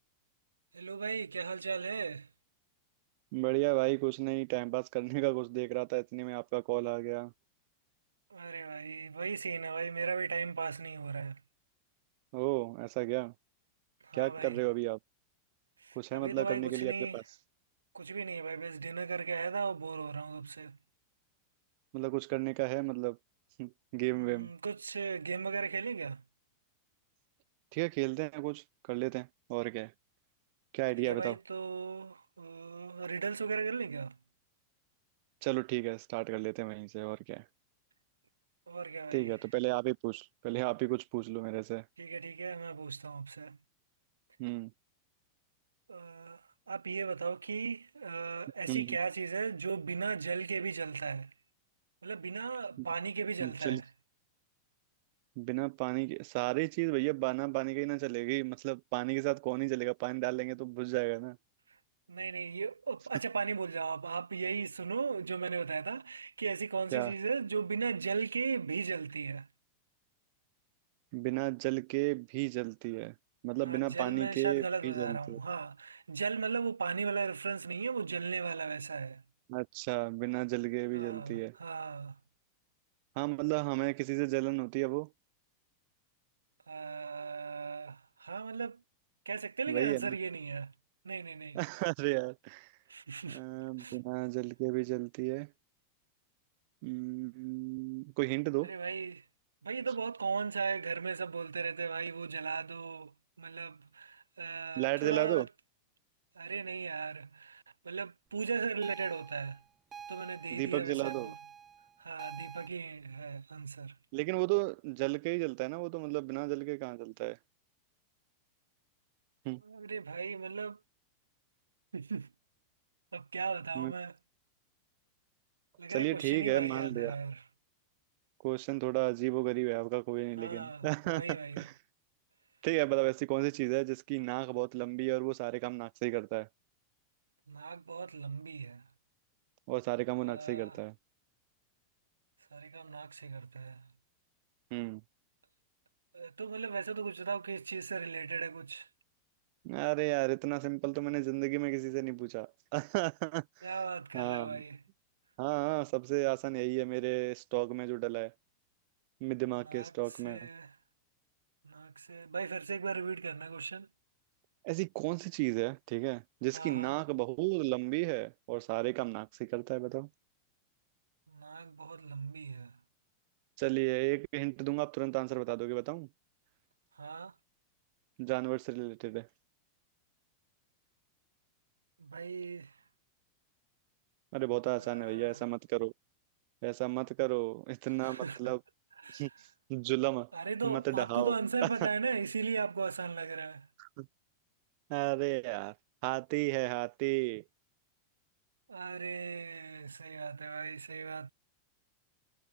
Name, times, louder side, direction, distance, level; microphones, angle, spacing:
voice 1, 0.7-2.3 8.3-11.4 14.0-14.6 15.8-17.2 17.9-20.8 24.1-26.2 31.0-34.2 38.7-39.4 42.0-43.6 45.9-46.4 46.7-51.3 52.0-53.9 62.1-69.5 73.6-79.2 80.9-82.2 86.7-88.8 89.3-90.7 91.0-91.6 92.9-93.4 93.8-94.0 98.6-99.2 99.6-105.5 106.4-109.6 110.1-111.4 112.0-114.0 119.6-120.8 121.9-122.3 123.1-124.2 125.8-127.4 130.4-131.7 137.5-138.9 140.2-140.8 142.5-143.9 146.1-148.9 153.6-154.8 159.7-159.9 160.2-160.8 161.6-163.9 166.5-167.0 171.3-172.8 177.0-177.3 182.0-182.7 184.8-185.4 188.0-188.5 189.0-189.3 190.3-193.7 198.7-201.3, right 5 dB, 75° right, 2.3 m, -37 dB
voice 2, 3.3-7.3 12.3-13.3 14.1-15.0 16.0-17.2 21.9-23.2 23.6-24.5 27.7-29.9 30.7-31.4 35.4-37.4 39.1-41.8 44.4-44.7 48.7-49.0 52.8-52.9 53.4-53.8 55.4-61.4 66.9-67.1 71.1-73.1 73.4-75.4 79.5-81.6 83.2-85.1 89.7-90.2 91.5-92.7 93.3-95.5 96.8-98.7 104.8-105.5 110.5-111.3 114.1-117.4 119.4-119.6 123.7-123.9 125.9-127.1 128.4-131.7 132.6-136.5 139.7-140.9 144.7-145.0 149.6-153.4 154.1-154.6 155.4-158.3 159.2-160.5 164.6-170.1 173.6-176.1 178.2-179.3 184.3-185.9 186.6-188.6 189.1-189.3 189.7-190.3 190.6-191.3 191.6-191.7 193.8-194.1 194.9-195.7 196.0-197.4, right 28 dB, 45° right, 0.5 m, -33 dB
sound 1, 108.8-112.7, right 7 dB, 20° right, 1.6 m, -49 dB
figure-of-eight pair, 90°, 0 cm